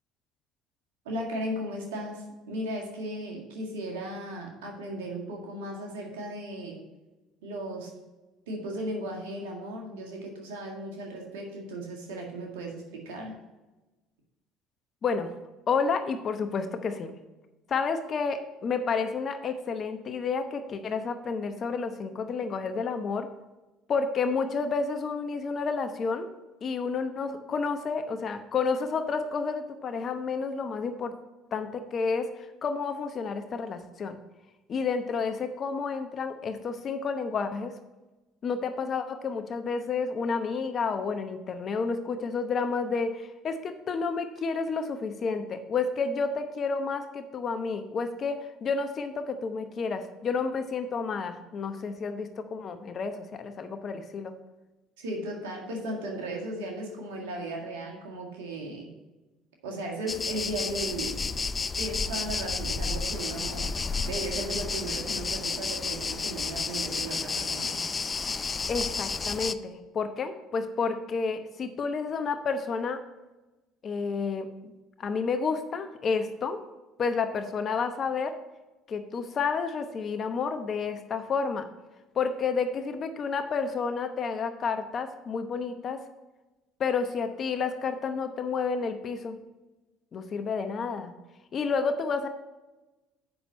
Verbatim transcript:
Hola Karen, ¿cómo estás? Mira, es que quisiera aprender un poco más acerca de los tipos de lenguaje del amor. Yo sé que tú sabes mucho al respecto, entonces ¿será que me puedes explicar? Bueno, hola y por supuesto que sí. Sabes que me parece una excelente idea que quieras aprender sobre los cinco lenguajes del amor, porque muchas veces uno inicia una relación y uno no conoce, o sea, conoces otras cosas de tu pareja menos lo más importante que es cómo va a funcionar esta relación. Y dentro de ese cómo entran estos cinco lenguajes. ¿No te ha pasado que muchas veces una amiga o bueno, en internet uno escucha esos dramas de es que tú no me quieres lo suficiente, o es que yo te quiero más que tú a mí, o es que yo no siento que tú me quieras, yo no me siento amada? No sé si has visto como en redes sociales algo por el estilo. Sí, total, pues tanto en redes sociales como en la vida real, como que, o sea, ese es el diario vivir. Tienes toda la razón, es algo que uno debe ser de lo primero que uno preocupa, lo que dices, como en aprender de los demás. Exactamente. ¿Por qué? Pues porque si tú le dices a una persona, eh, a mí me gusta esto, pues la persona va a saber que tú sabes recibir amor de esta forma. Porque de qué sirve que una persona te haga cartas muy bonitas, pero si a ti las cartas no te mueven el piso, no sirve de nada. Y luego tú vas a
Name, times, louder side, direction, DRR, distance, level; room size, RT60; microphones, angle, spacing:
voice 1, 1.1-6.8 7.4-7.9 8.5-13.3 55.0-58.9 59.6-61.2 61.8-67.8, right 1 dB, 85° right, 0 dB, 1.9 m, -36 dB
voice 2, 15.0-15.3 15.7-17.2 17.7-23.3 23.9-26.3 26.6-31.1 31.5-34.2 34.7-37.8 38.4-54.3 68.7-73.0 73.8-76.6 77.0-78.4 78.9-81.7 82.1-86.0 86.8-89.4 90.1-91.1 91.5-92.3, left 5 dB, 45° left, 8 dB, 0.8 m, -30 dB
sound 1, 60.1-69.5, left 4 dB, 30° left, 0.4 m, -31 dB
7.8 x 6.0 x 5.4 m, 1.1 s
hypercardioid pair, 75°, 0 cm